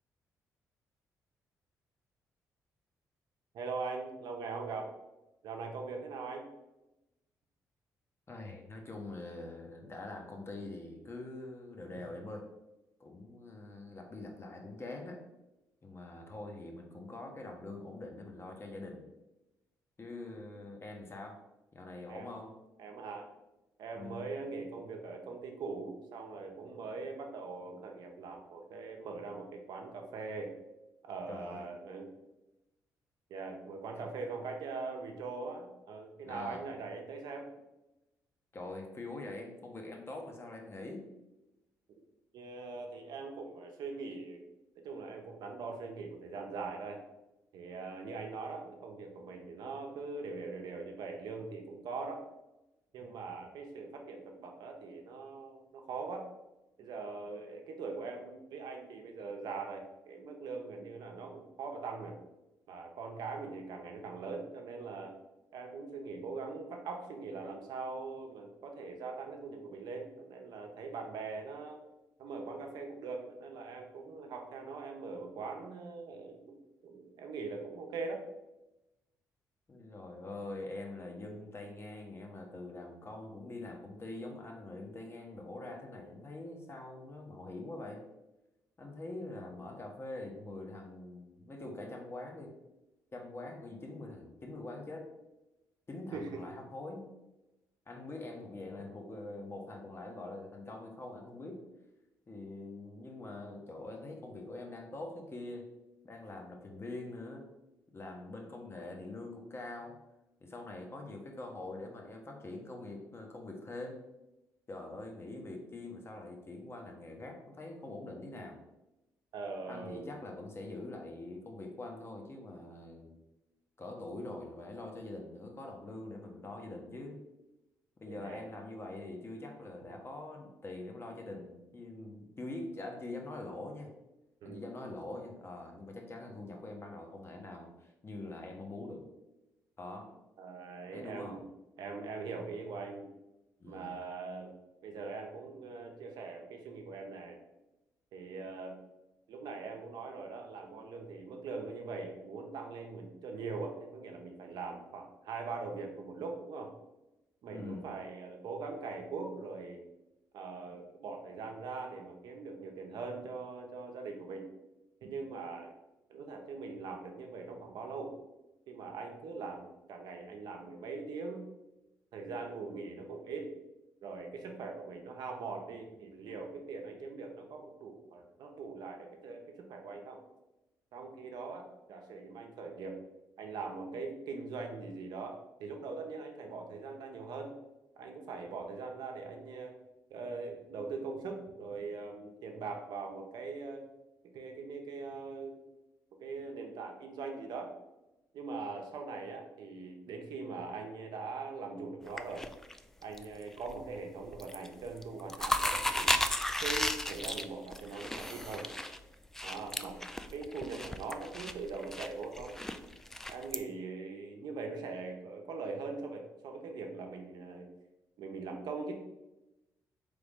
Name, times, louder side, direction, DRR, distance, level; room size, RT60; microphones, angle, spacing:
voice 1, 3.5-4.9 5.4-6.5 22.1-22.3 22.8-23.3 23.8-30.5 31.0-32.1 33.3-37.5 42.3-44.4 44.8-47.0 47.5-52.2 52.9-56.3 56.8-62.2 62.7-65.2 65.5-71.8 72.2-76.6 76.8-78.2 96.1-96.4 119.3-120.1 128.1-128.5 134.4-134.6 140.4-141.4 141.8-143.1 143.6-144.5 144.8-147.4 148.1-148.8 149.3-156.7 157.4-159.8 160.3-164.5 165.0-165.7 166.1-168.1 168.7-171.5 172.1-173.5 174.0-180.2 180.9-183.0 183.4-187.5 188.0-189.8 190.1-193.8 194.2-195.5 196.2-197.7 198.3-202.4 203.0-206.1 206.6-208.7 209.4-210.0 210.3-212.6 213.3-217.7 218.2-218.9, right 4 dB, 70° right, 3 dB, 0.8 m, -42 dB
voice 2, 8.3-12.5 13.0-15.2 15.8-19.0 20.0-21.4 21.7-22.5 23.9-24.3 31.3-31.6 34.0-34.1 36.2-36.6 38.5-41.0 79.7-88.0 88.8-92.5 93.1-95.1 95.9-97.1 97.9-101.6 102.3-105.7 106.0-107.5 107.9-110.0 110.4-114.0 114.7-118.6 119.7-123.2 123.8-127.2 128.0-133.9 134.4-139.0 139.8-140.1 140.9-141.4 143.6-144.0 157.5-157.9, left 2 dB, 35° left, 2 dB, 1.0 m, -44 dB
sound 1, 202.1-203.3 203.6-204.0 204.3-204.7 205.0-213.6, left 1 dB, 5° left, 0.3 m, -35 dB
3.8 x 3.5 x 3.6 m, 0.97 s
supercardioid pair, 60°, 7 cm